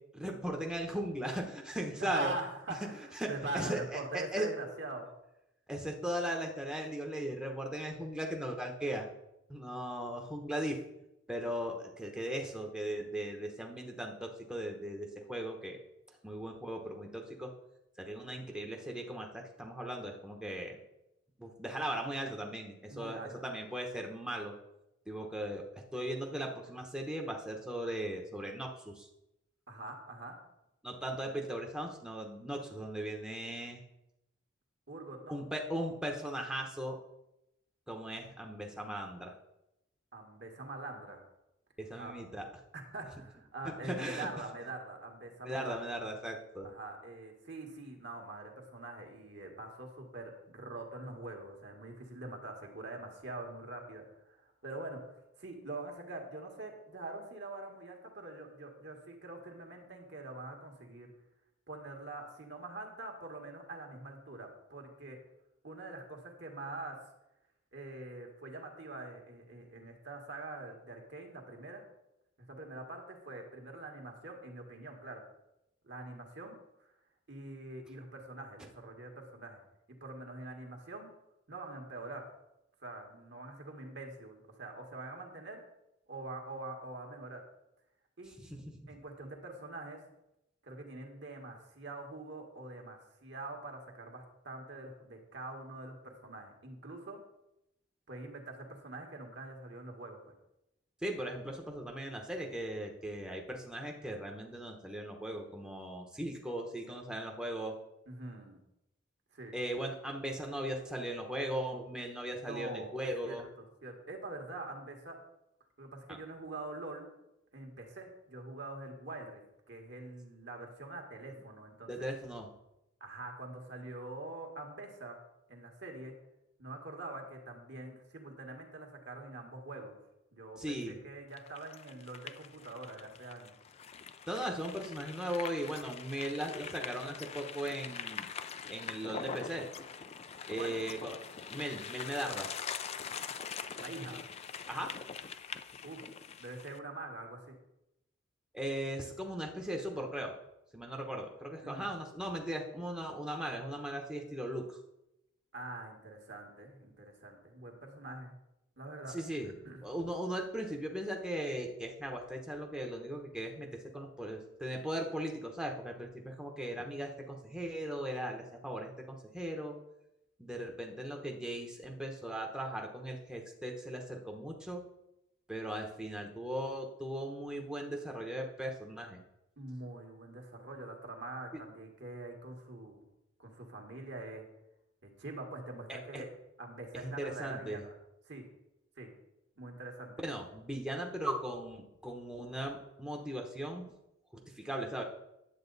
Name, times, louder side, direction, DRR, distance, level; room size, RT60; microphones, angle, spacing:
voice 1, 0.1-2.3 3.1-4.5 5.7-9.1 9.5-10.8 11.3-15.8 16.2-17.5 18.0-20.8 21.4-24.5 25.1-25.6 25.9-29.1 30.8-33.8 35.3-37.0 37.9-39.3 41.8-42.4 43.8-44.3 45.4-46.7 88.4-88.6 101.0-107.7 109.5-113.4 116.1-116.2 121.9-122.5 130.6-131.0 134.3-138.3 138.7-139.7 140.5-141.2 141.5-142.5 144.7-144.9 148.5-150.3 150.7-154.8 159.1-159.5 159.8-169.8 170.4-174.8 175.5-179.2 186.1-186.2 186.9-187.8 190.2-193.9 194.6-195.0, right 1 dB, 5° right, 1 dB, 0.9 m, -38 dB
voice 2, 2.0-5.1 9.6-9.8 22.9-23.3 29.7-30.4 34.9-35.4 40.1-41.2 42.0-42.1 42.7-45.8 46.6-54.0 54.3-61.1 61.7-65.2 65.6-67.0 67.7-71.8 72.5-75.2 75.8-76.6 77.3-79.6 79.9-81.1 81.5-82.2 82.8-85.6 86.1-87.4 88.2-88.4 88.9-90.0 90.6-97.2 98.1-100.2 108.1-108.6 109.3-109.5 112.5-112.9 113.2-113.5 113.8-115.2 115.8-117.1 117.5-119.4 119.7-122.1 123.0-125.2 125.5-126.2 126.6-130.0 130.3-133.5 140.5-140.7 143.8-144.2 145.8-146.0 146.4-147.5 151.6-151.9 155.5-158.3 158.8-159.2 159.4-159.8 179.6-183.0 183.4-184.4 185.0-186.3 186.6-188.0 188.3-188.5 189.0-189.1 189.6-190.2, right 2 dB, 60° right, 2 dB, 1.7 m, -44 dB
sound 1, 131.3-146.8, left 6 dB, 30° left, 0.4 m, -43 dB
10.0 x 7.8 x 4.0 m, 0.87 s
head